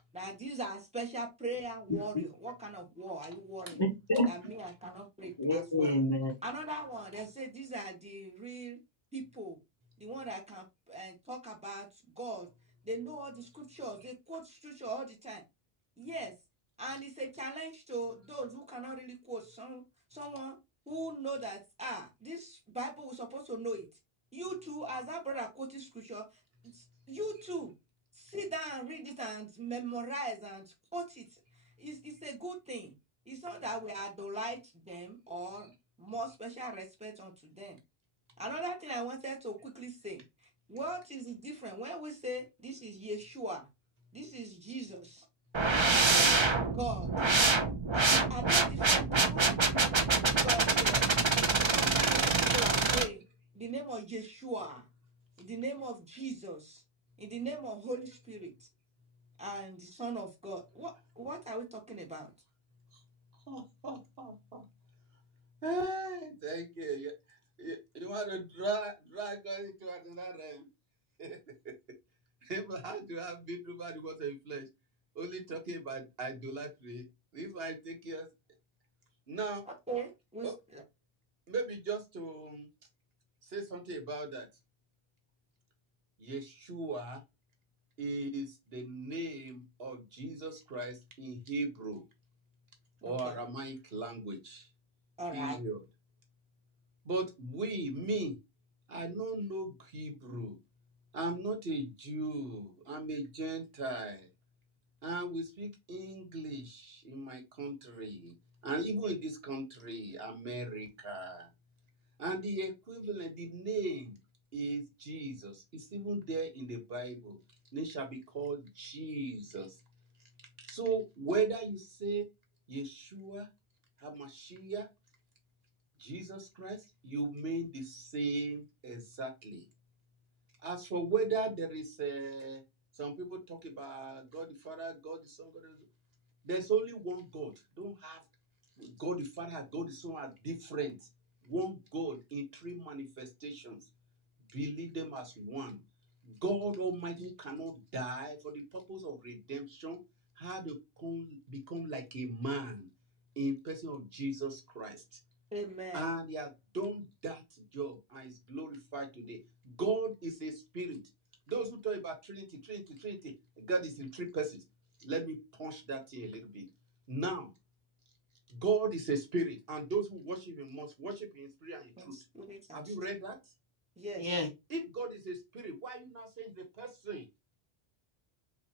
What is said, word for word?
That these are special prayer warrior. What kind of war are you warring? That me, I cannot pray as well. Amen. Another one, they say these are the real people, the one that can uh, talk about God. They know all the scriptures. They quote scripture all the time. Yes, and it's a challenge to those who cannot really quote. Some someone who know that ah, this Bible was supposed to know it. You too, as that brother quoted scripture, you too. Sit down and read it and memorize and quote it. It's, it's a good thing. It's not that we idolize them or more special respect unto them. Another thing I wanted to quickly say, what is the difference when we say this is Yeshua, this is Jesus, God? Are they different people? The name of Yeshua, the name of Jesus, in the name of Holy Spirit and the Son of God. What what are we talking about? Hey, thank you. You, you, you want to drag, drag us into another realm. How do I beat through by the water in flesh? Only talking about idolatry. This is why I take us. Now, okay. oh, maybe just to say something about that. Yeshua is the name of Jesus Christ in Hebrew or okay. Aramaic language. All right. But we, me, I don't know Hebrew. I'm not a Jew. I'm a Gentile. And we speak English in my country. And even in this country, America. And the equivalent, the name is Jesus. It's even there in the Bible. They shall be called Jesus. So whether you say Yeshua, HaMashiach, Jesus Christ, you mean the same exactly. As for whether there is a, some people talk about God the Father, God the Son, God the Son. There's only one God. Don't have God the Father, God the Son are different. One God in three manifestations. Believe them as one. God Almighty cannot die for the purpose of redemption, had to come, become like a man in person of Jesus Christ. Amen. And he has done that job and is glorified today. God is a spirit. Those who talk about Trinity, Trinity, Trinity, God is in three persons. Let me punch that here a little bit. Now, God is a spirit, and those who worship him must worship him in spirit and in truth. Have you read that? Yes. Yeah. If God is a spirit, why are you not saying the person?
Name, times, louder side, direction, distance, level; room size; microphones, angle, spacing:
voice 1, 0.1-3.8 4.3-6.0 6.4-8.8 9.1-9.6 10.0-11.9 12.2-12.5 12.8-15.4 16.0-16.3 16.8-19.8 20.1-20.6 20.9-23.9 24.3-26.3 26.6-27.7 28.1-31.2 31.8-32.9 33.2-35.7 36.0-37.8 38.4-40.2 40.7-43.7 44.1-45.2 45.7-47.1 47.9-49.6 50.3-53.2 53.5-54.8 55.4-56.8 57.2-58.7 59.4-62.3 79.9-80.8 93.2-93.4 95.2-95.6 155.5-156.2 172.0-172.9 174.0-174.5, right 2 dB, 5° right, 1.5 m, -40 dB
voice 2, 3.8-4.2 5.4-6.3 174.2-174.5, left 1 dB, 25° left, 0.8 m, -29 dB
sound 1, 45.5-53.0, right 3 dB, 30° right, 0.7 m, -26 dB
voice 3, 63.5-64.7 65.6-70.7 71.2-71.4 71.6-71.7 72.4-74.6 75.1-77.0 77.3-78.3 79.3-79.6 80.4-80.6 81.5-82.7 83.4-84.5 86.2-87.2 88.0-92.0 93.0-94.7 95.3-95.8 97.0-98.4 98.9-100.6 101.1-104.3 105.0-108.3 108.6-111.5 112.2-114.1 114.5-117.4 117.7-119.7 120.6-122.2 122.7-123.5 124.0-124.9 126.0-129.6 130.6-132.6 133.0-135.8 136.4-138.2 138.8-141.0 141.4-143.8 144.5-145.8 146.2-150.0 150.4-152.9 153.4-155.0 155.9-161.0 161.5-164.6 165.0-166.7 167.1-167.5 168.5-172.2 172.7-173.4 174.7-177.3, right 3 dB, 65° right, 1.4 m, -38 dB
5.6 x 2.9 x 2.9 m
omnidirectional pair, 1.1 m